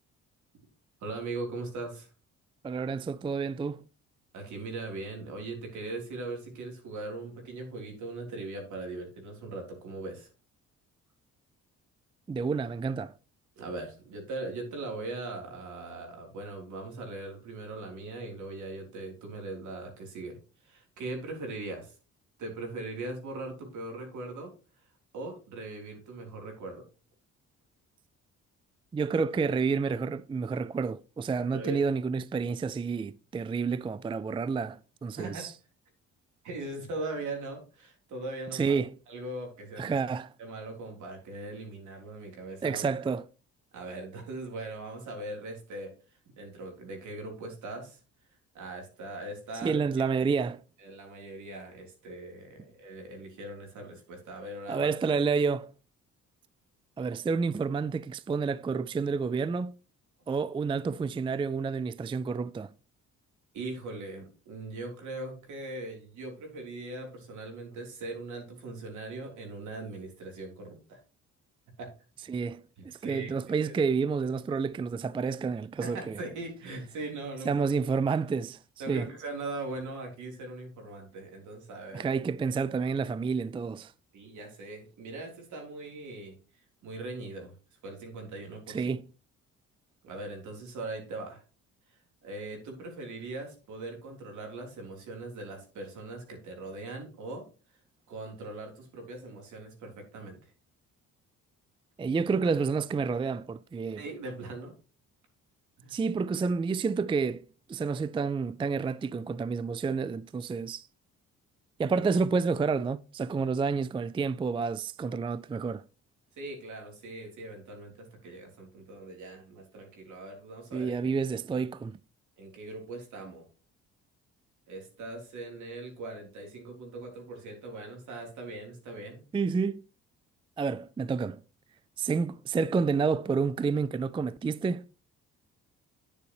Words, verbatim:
Hola amigo, ¿cómo estás? Hola Lorenzo, ¿todo bien tú? Aquí mira bien. Oye, te quería decir a ver si quieres jugar un pequeño jueguito, una trivia para divertirnos un rato, ¿cómo ves? De una, me encanta. A ver, yo te, yo te la voy a, a- Bueno, vamos a leer primero la mía y luego ya yo te, tú me lees la que sigue. ¿Qué preferirías? ¿Te preferirías borrar tu peor recuerdo o revivir tu mejor recuerdo? Yo creo que revivir mi mejor, mi mejor recuerdo. O sea, no he tenido Revivir. ninguna experiencia así terrible como para borrarla. Entonces, Dices, todavía no, todavía no pasa sí, algo que sea ajá, suficientemente malo como para querer eliminarlo de mi cabeza. exacto. A ver, entonces, bueno, vamos a ver este, dentro de qué grupo estás. Ah, está, Sí, está, la, la mayoría. en la mayoría, este, e- eligieron esa respuesta. A ver, A ver, ahora, esta la leo yo. A ver, ser un informante que expone la corrupción del gobierno o un alto funcionario en una administración corrupta. híjole, yo creo que yo preferiría personalmente ser un alto funcionario en una administración corrupta. Sí, es que de Sí, los países que vivimos es más probable que nos desaparezcan en el caso de que sí, sí, no, no seamos creo, informantes. no creo que Sí, sea nada bueno aquí ser un informante. Entonces, a ajá, ver. hay que pensar también en la familia, en todos. Sí, ya sé. Mira, esto está muy, muy reñido. Fue el cincuenta y uno por ciento. Sí. A ver, entonces ahora ahí te va. Eh, ¿tú preferirías poder controlar las emociones de las personas que te rodean o controlar tus propias emociones perfectamente? Eh, yo creo que las personas que me rodean, porque Sí, de plano. sí, porque o sea, yo siento que o sea, no soy tan, tan errático en cuanto a mis emociones, entonces, y aparte de eso lo puedes mejorar, ¿no? O sea, con los años, con el tiempo, vas controlándote mejor. Sí, claro, sí, sí, eventualmente hasta que llegas a un punto donde ya más tranquilo. A ver, vamos a Sí, ya ver vives de estoico. en qué grupo estamos. Estás en el cuarenta y cinco punto cuatro por ciento. Bueno, está, está bien, está bien. Sí, sí. A ver, me toca. Sen- Ser condenado por un crimen que no cometiste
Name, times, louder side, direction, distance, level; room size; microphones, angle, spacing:
voice 1, 1.0-2.1 4.3-10.3 13.6-20.4 20.6-22.0 22.4-24.5 25.1-26.9 31.5-31.8 35.2-35.5 36.4-38.8 39.1-39.9 40.4-42.8 43.7-45.9 46.4-48.0 48.5-49.8 50.8-54.9 63.5-71.0 71.8-71.9 72.8-73.3 73.6-73.7 75.8-77.7 78.8-82.2 84.1-87.6 87.8-88.9 90.0-91.4 92.2-97.5 98.1-100.5 104.0-104.8 105.8-105.9 111.9-112.0 116.3-121.0 122.4-123.5 124.7-129.2, right 2 dB, 75° right, 3.6 m, -40 dB
voice 2, 2.6-3.8 12.3-13.1 28.9-35.5 38.5-38.9 39.8-40.3 42.6-43.2 49.6-50.6 54.7-55.7 57.0-59.7 60.3-62.7 72.3-76.2 77.5-78.6 78.9-79.1 81.9-83.9 88.7-89.0 102.0-104.0 105.9-110.9 111.8-115.8 120.7-122.0 129.3-129.8 130.6-131.4 132.0-134.9, right 5 dB, 15° right, 0.4 m, -29 dB
10.5 x 7.1 x 3.1 m
cardioid pair, 90°, 30 cm